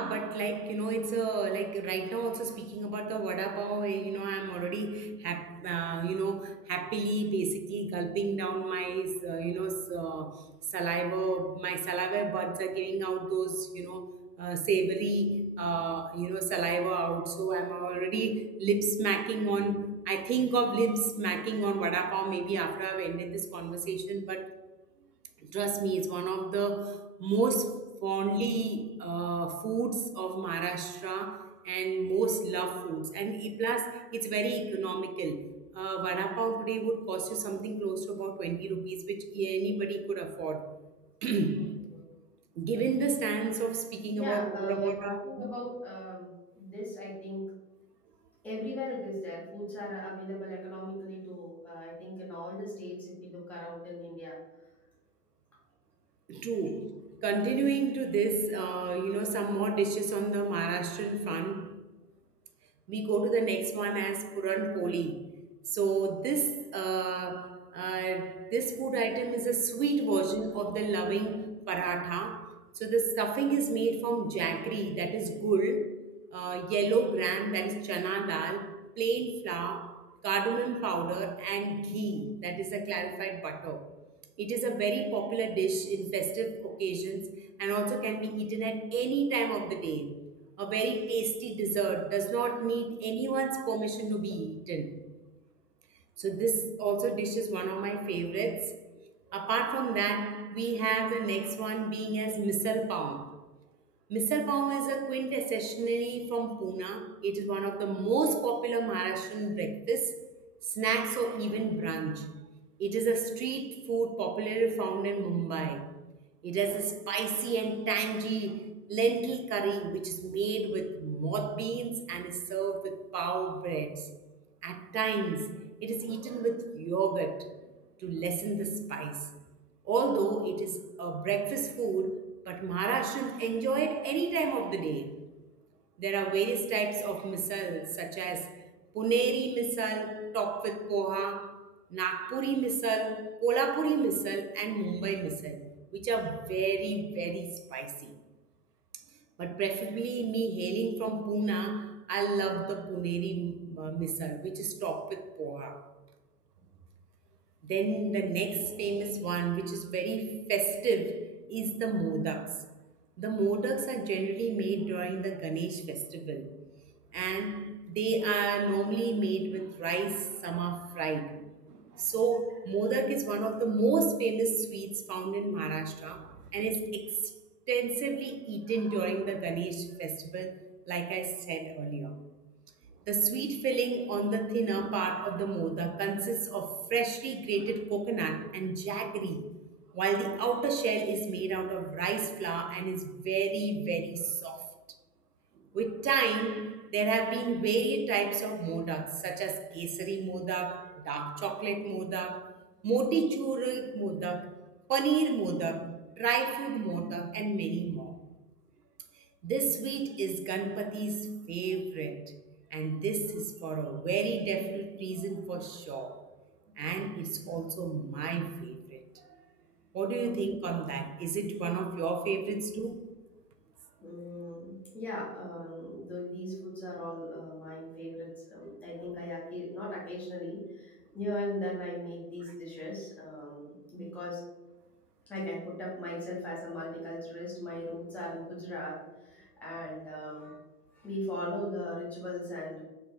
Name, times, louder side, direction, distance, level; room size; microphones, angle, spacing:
voice 1, 0.0-10.4 10.7-14.1 14.4-24.5 25.5-35.5 35.7-40.8 41.2-41.8 42.6-45.5 56.3-61.8 62.9-65.2 65.7-76.0 76.3-83.8 84.4-90.1 90.6-95.0 96.2-98.7 99.3-103.4 104.1-110.1 110.7-112.3 112.8-115.9 116.4-124.1 124.6-127.5 128.0-129.3 129.8-132.2 132.5-135.1 136.0-138.6 138.9-148.2 149.4-155.9 157.6-162.6 163.2-166.5 167.1-177.2 177.7-180.6 180.9-182.2 183.1-189.4 189.9-194.7 195.7-202.5 202.8-204.6 204.9-208.2 209.4-212.3 212.7-216.2 216.8-219.4 219.9-223.1, right 5 dB, 70° right, 0.7 m, -31 dB
voice 2, 44.1-47.5 48.4-54.4 70.1-70.2 93.6-93.7 220.2-220.3 222.4-222.5 224.0-234.4 235.3-240.6 240.9-242.8, left 1 dB, 5° left, 0.6 m, -39 dB
4.3 x 2.6 x 3.3 m
hypercardioid pair, 125°, 48 cm